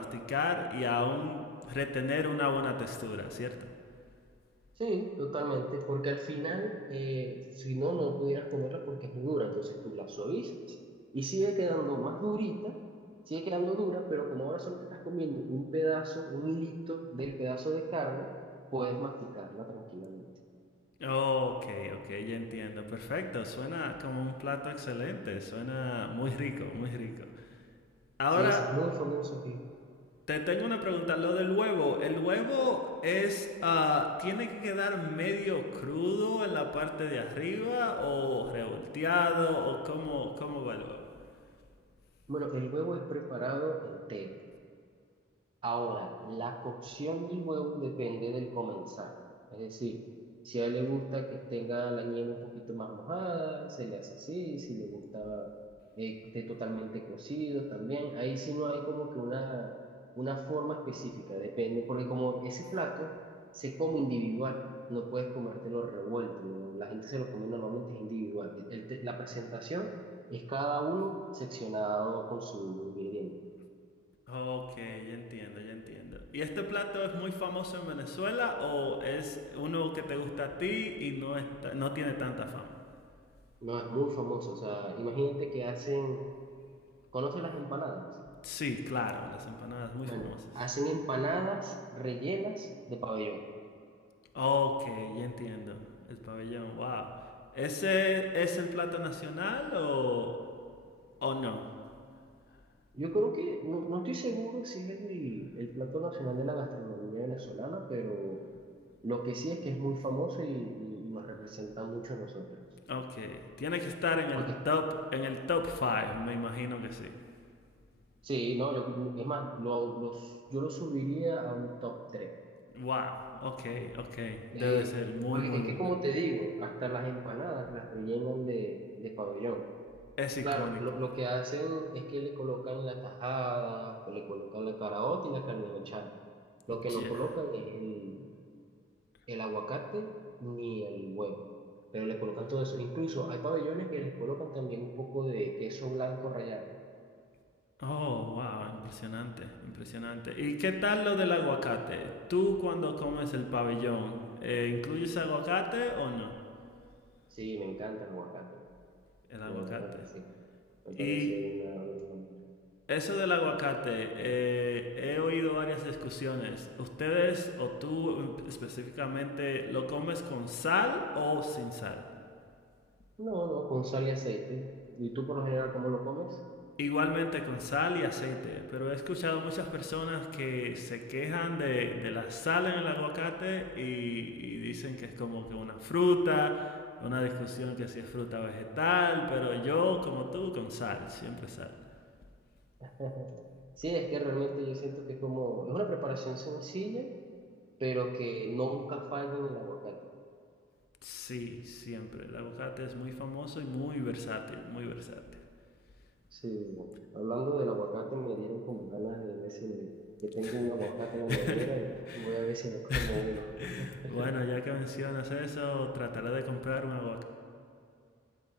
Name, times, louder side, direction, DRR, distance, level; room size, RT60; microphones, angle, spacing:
voice 1, 0.0-3.6 21.0-27.2 28.2-28.7 30.3-41.0 74.3-82.7 88.4-90.4 94.3-95.8 96.1-97.1 97.5-100.4 101.2-101.7 112.9-117.1 122.7-125.9 130.2-130.8 137.0-137.1 147.8-156.3 159.3-160.0 161.0-161.4 162.9-172.1 176.8-191.7 201.0-205.2 210.4-210.5 211.3-211.7 212.1-212.3 212.9-213.2 213.6-217.2, left 3 dB, 50° left, 8 dB, 0.4 m, -33 dB
voice 2, 4.8-10.8 11.1-12.8 13.3-18.3 18.7-20.3 28.4-29.6 42.3-44.4 45.6-49.2 49.5-50.0 50.4-52.4 52.7-55.5 56.0-59.7 60.2-63.1 63.5-64.6 64.9-69.9 70.3-73.3 83.6-86.2 87.1-88.1 90.1-93.4 102.9-108.4 109.0-112.6 114.3-114.5 118.2-122.3 124.5-124.9 125.3-129.6 130.4-136.1 136.7-138.3 139.3-141.4 141.9-146.7 157.3-158.6 159.5-160.3 160.9-162.4 173.2-176.4 192.8-193.4 193.8-197.1 197.8-200.0 206.3-206.9 207.1-209.9 210.2-214.3, right 2 dB, 25° right, 6 dB, 0.4 m, -35 dB
11.0 x 4.1 x 4.0 m, 2.3 s
head